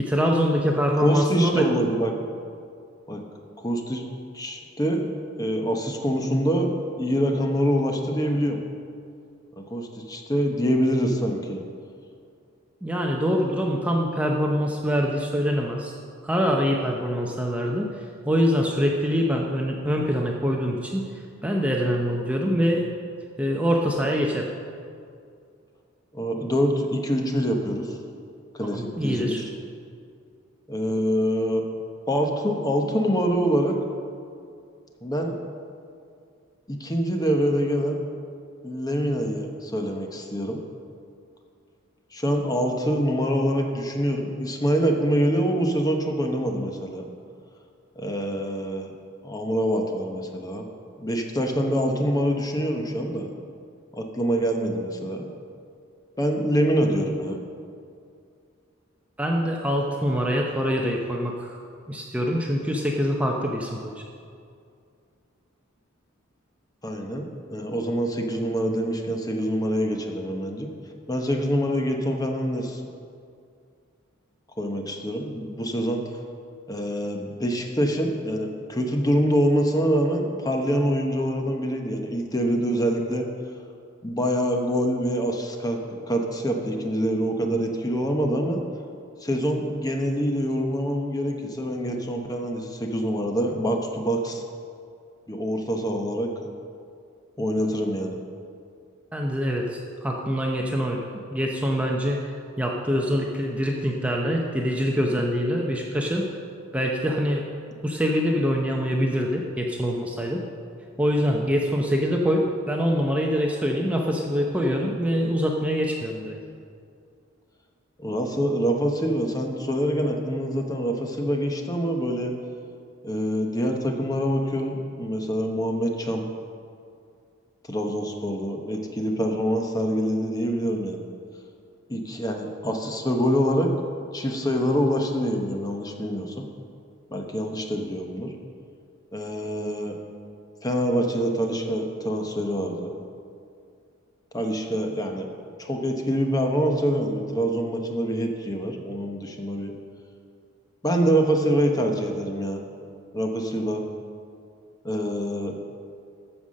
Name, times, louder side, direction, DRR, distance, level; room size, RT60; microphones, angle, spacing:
voice 1, 0.0-1.7 12.8-15.9 16.2-17.9 18.3-21.0 21.4-22.8 23.4-24.5 28.7-29.4 59.2-61.6 61.9-64.0 99.1-101.0 101.3-102.2 102.6-106.3 106.7-107.4 107.8-110.4 111.0-116.4, equal, 5° right, 0 dB, 0.7 m, -24 dB
voice 2, 1.0-2.1 3.1-3.2 3.6-4.0 4.3-5.1 5.4-8.6 9.6-11.6 26.1-28.0 28.5-29.4 30.7-31.6 32.1-33.8 35.0-35.3 36.7-38.0 38.6-40.6 42.1-47.0 48.0-48.9 49.2-50.7 51.0-53.3 53.9-55.3 56.2-57.4 66.8-70.7 71.1-72.8 74.6-76.0 76.7-83.2 84.0-88.6 89.2-94.4 95.3-96.3 97.4-98.2 118.0-122.3 123.0-126.2 127.7-131.0 131.9-133.7 134.1-136.5 137.1-138.3 139.1-140.0 140.6-142.9 144.3-145.3 145.6-149.7 150.8-152.6 153.1-153.8 154.8-155.6, equal, 20° left, 3 dB, 1.0 m, -25 dB
14.0 x 5.6 x 6.3 m, 2.3 s
head